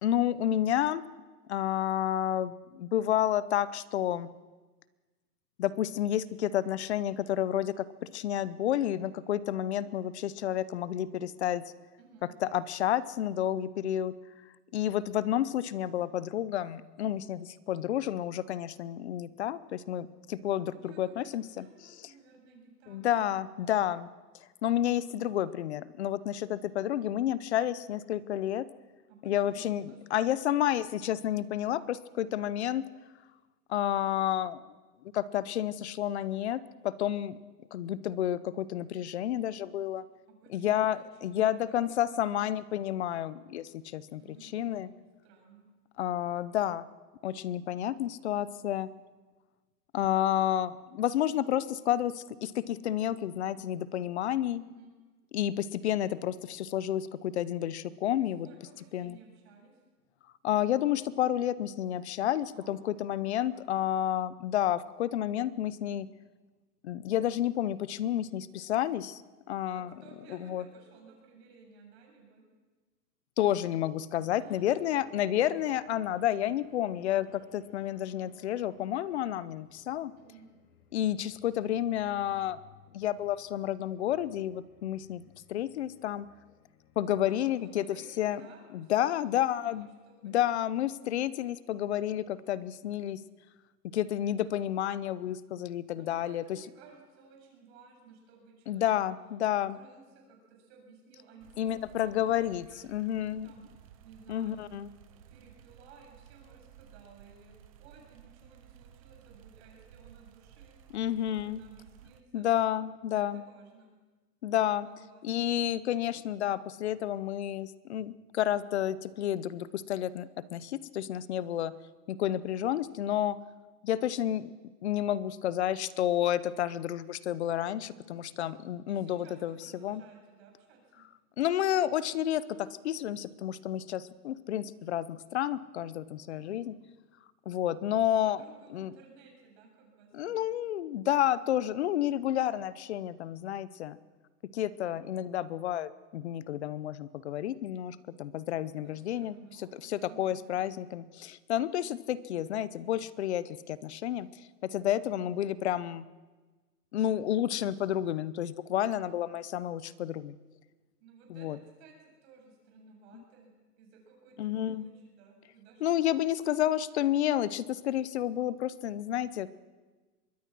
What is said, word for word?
Ну, у меня, а, бывало так, что, допустим, есть какие-то отношения, которые вроде как причиняют боль, и на какой-то момент мы вообще с человеком могли перестать как-то общаться на долгий период. И вот в одном случае у меня была подруга, ну, мы с ней до сих пор дружим, но уже, конечно, не так, то есть мы тепло друг к другу относимся. Да, да. Но у меня есть и другой пример. Но вот насчет этой подруги мы не общались несколько лет. Я вообще не... А я сама, если честно, не поняла. Просто в какой-то момент а, как-то общение сошло на нет. Потом как будто бы какое-то напряжение даже было. Я, я до конца сама не понимаю, если честно, причины. А, да, очень непонятная ситуация. А, возможно, просто складывается из каких-то мелких, знаете, недопониманий, и постепенно это просто все сложилось в какой-то один большой ком, и вот постепенно. А, я думаю, что пару лет мы с ней не общались, потом в какой-то момент, а, да, в какой-то момент мы с ней, я даже не помню, почему мы с ней списались, а, вот. Тоже не могу сказать. Наверное, наверное, она. Да, я не помню. Я как-то этот момент даже не отслеживала. По-моему, она мне написала. И через какое-то время я была в своем родном городе, и вот мы с ней встретились там, поговорили, какие-то все... Да, да, да, мы встретились, поговорили, как-то объяснились, какие-то недопонимания высказали и так далее. То есть, да, да, именно проговорить. Мгм, мгм. Мгм. Да, да, да. И, конечно, да, после этого мы с- м, гораздо теплее друг к другу стали отн- относиться, то есть у нас не было никакой напряженности, но я точно н- не могу сказать, что это та же дружба, что и была раньше, потому что, м, ну, до вот этого всего. Но мы очень редко так списываемся, потому что мы сейчас, ну, в принципе, в разных странах, у каждого там своя жизнь. Вот, но, м, ну, да, тоже, ну, нерегулярное общение, там, знаете, какие-то иногда бывают дни, когда мы можем поговорить немножко, там, поздравить с днем рождения, все, все такое с праздниками. Да, ну, то есть это такие, знаете, больше приятельские отношения, хотя до этого мы были прям, ну, лучшими подругами, ну, то есть буквально она была моей самой лучшей подругой. Ну вот это, Вот. кстати, тоже странновато из-за какой-то Мгм. мелочи, да. Ну, я бы не сказала, что мелочь. Это, скорее всего, было просто, знаете,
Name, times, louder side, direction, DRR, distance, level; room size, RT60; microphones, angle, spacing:
voice 1, 0.0-1.0 1.5-4.3 5.6-11.6 12.2-14.1 14.7-21.7 22.9-24.1 24.6-28.7 29.2-32.8 33.7-34.6 35.1-37.4 37.7-40.0 40.5-44.9 46.0-46.9 47.2-48.9 49.9-54.6 55.3-58.5 58.9-59.2 60.4-66.1 66.8-69.2 69.5-69.9 70.4-70.6 73.4-80.1 80.9-82.6 82.9-85.2 85.5-86.3 87.0-87.9 88.2-88.4 88.7-89.9 90.2-93.2 93.8-96.6 98.7-99.8 101.6-103.5 104.3-104.9 110.9-111.6 112.3-113.4 114.4-114.9 115.2-121.7 122.1-123.4 123.8-124.5 124.8-130.0 131.4-136.7 137.5-138.4 138.7-138.9 140.1-144.0 144.5-149.3 149.8-156.0 156.9-160.4 161.3-161.6 163.1-163.2 164.4-164.9 165.8-169.6, left 11 dB, 40° left, 18 dB, 0.8 m, -30 dB
voice 2, 12.0-12.3 20.5-23.6 29.1-30.6 40.3-42.5 44.2-44.6 45.2-45.7 54.6-55.0 58.4-59.8 62.5-63.6 69.7-72.4 74.3-75.5 80.2-80.5 87.3-90.2 90.4-90.7 91.1-91.5 95.9-99.0 99.5-101.7 102.0-103.7 104.0-104.6 105.1-112.5 113.1-113.9 114.9-115.5 127.6-128.0 128.9-131.0 136.3-136.7 138.2-140.5 148.7-150.5 161.0-161.9 162.2-163.5 163.8-166.6, right 5 dB, 40° right, 0 dB, 7.8 m, -56 dB
sound 1, 74.2-88.3, left 7 dB, 60° left, 2.8 m, -60 dB
sound 2, 101.4-112.2, right 10 dB, 20° right, 0.6 m, -56 dB
25.0 x 21.5 x 6.1 m, 1.3 s
hypercardioid pair, 160°, 50 cm